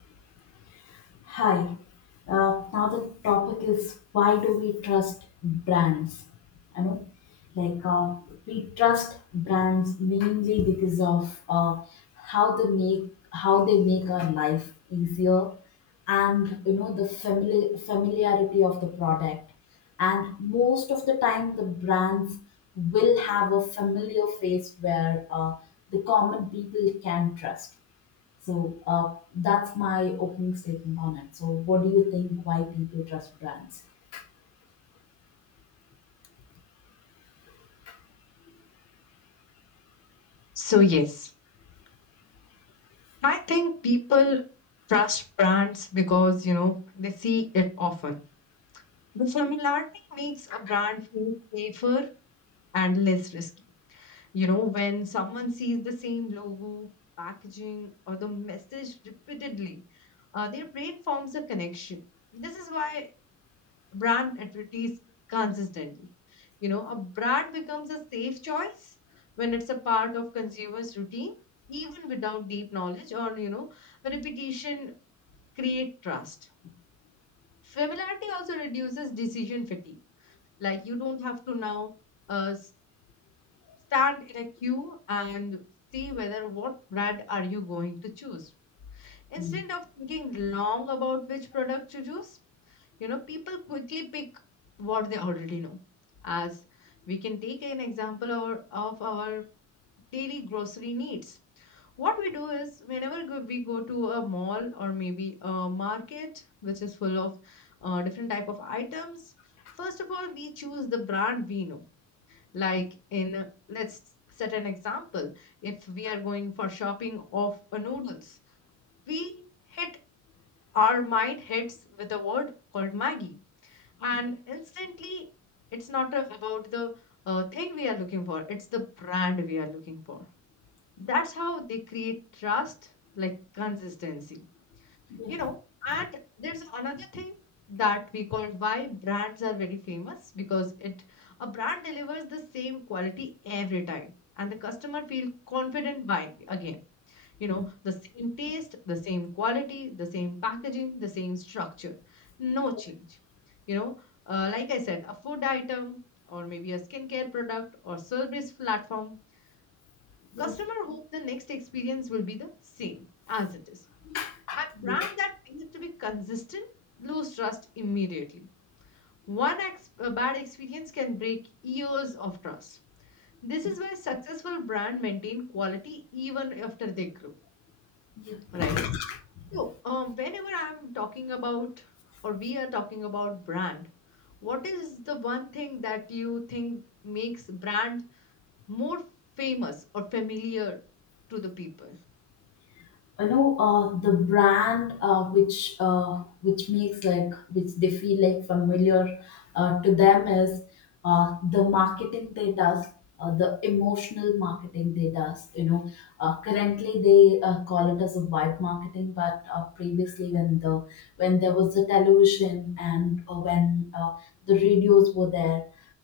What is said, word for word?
Hi. Uh, now the topic is why do we trust brands? I know, like uh, we trust brands mainly because of uh, how they make how they make our life easier, and you know the famili- familiarity of the product. And most of the time, the brands will have a familiar face where uh, the common people can trust. So uh, that's my opening statement on it. So what do you think? Why people trust brands? So, yes, I think people trust brands because, you know, they see it often. The familiarity makes a brand feel safer and less risky. You know, when someone sees the same logo, packaging, or the message repeatedly, uh, their brain forms a connection. This is why brand advertise consistently. You know, a brand becomes a safe choice when it's a part of consumers' routine, even without deep knowledge or, you know, repetition create trust. Familiarity also reduces decision fatigue. Like you don't have to now uh, s- stand in a queue and see whether what brand are you going to choose. Mm. Instead of thinking long about which product to choose, you know, people quickly pick what they already know. As we can take an example of our, of our daily grocery needs. What we do is whenever go- we go to a mall or maybe a market which is full of uh, different type of items, first of all we choose the brand we know. Like in uh, let's set an example. If we are going for shopping of a noodles, we hit our mind hits with a word called Maggie, and instantly it's not a- about the uh, thing we are looking for, it's the brand we are looking for. That's how they create trust, like consistency, you Yeah. know. And there's another thing that we call why brands are very famous, because it a brand delivers the same quality every time and the customer feel confident buying again. You know, the same taste, the same quality, the same packaging, the same structure, no change. You know, uh, like I said, a food item or maybe a skincare product or service platform, Yes. customer hope the next experience will be the same as it is. A brand that fails to be consistent lose trust immediately. One ex- a bad experience can break years of trust. This is why successful brand maintain quality even after they grow, Yeah. right? So, um, whenever I'm talking about or we are talking about brand, what is the one thing that you think makes brand more famous or familiar to the people? I know uh, the brand uh, which uh, which makes like which they feel like familiar uh, to them is uh, the marketing they does, uh, the emotional marketing they does. You know, uh, currently they uh, call it as a vibe marketing, but uh, previously when the when there was the television and uh, when uh, the radios were there,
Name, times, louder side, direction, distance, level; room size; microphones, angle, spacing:
voice 1, 0.9-1.8 2.3-6.2 6.7-7.1 7.5-15.6 16.1-19.4 20.0-22.4 22.8-25.6 25.9-27.7 28.5-33.7 34.1-34.3 37.9-38.0 50.5-50.6 89.4-89.6 135.1-135.4 147.5-147.6 160.3-160.6 164.1-165.1 178.2-179.2 193.2-200.6 201.0-202.9 203.2-215.7, left 8 dB, 60° left, 0.5 m, -25 dB
voice 2, 40.6-41.3 43.2-44.4 44.9-48.1 49.1-49.8 50.1-52.1 52.7-53.5 53.9-56.9 57.2-59.8 60.3-62.0 62.3-63.1 63.9-64.9 65.3-65.9 66.3-68.7 69.4-71.3 71.7-74.9 75.6-76.3 77.6-79.9 80.6-81.9 82.3-82.6 83.9-85.6 85.9-88.5 89.0-92.4 93.0-94.2 94.8-95.8 96.2-96.6 97.1-99.4 100.1-101.4 101.7-106.3 106.6-109.2 109.8-111.8 112.5-112.9 113.1-114.0 114.4-118.4 119.1-119.4 119.7-119.9 120.7-121.7 122.0-123.4 124.0-125.2 125.8-126.9 127.3-130.2 131.0-132.7 133.1-134.4 135.3-135.6 135.8-136.1 136.4-137.3 137.7-146.8 147.1-151.9 152.4-153.1 153.7-153.9 154.3-156.0 156.3-159.2 160.4-162.5 162.8-163.8 164.6-166.7 167.0-168.5 169.3-169.7 170.0-171.4 171.6-172.8 173.4-177.3 178.5-178.8 179.5-181.7 182.2-183.9 184.4-188.0 188.7-189.0 189.4-190.8 191.3-192.0, left 4 dB, 90° left, 1.0 m, -31 dB
3.8 x 2.6 x 3.0 m
cardioid pair, 90°, 30 cm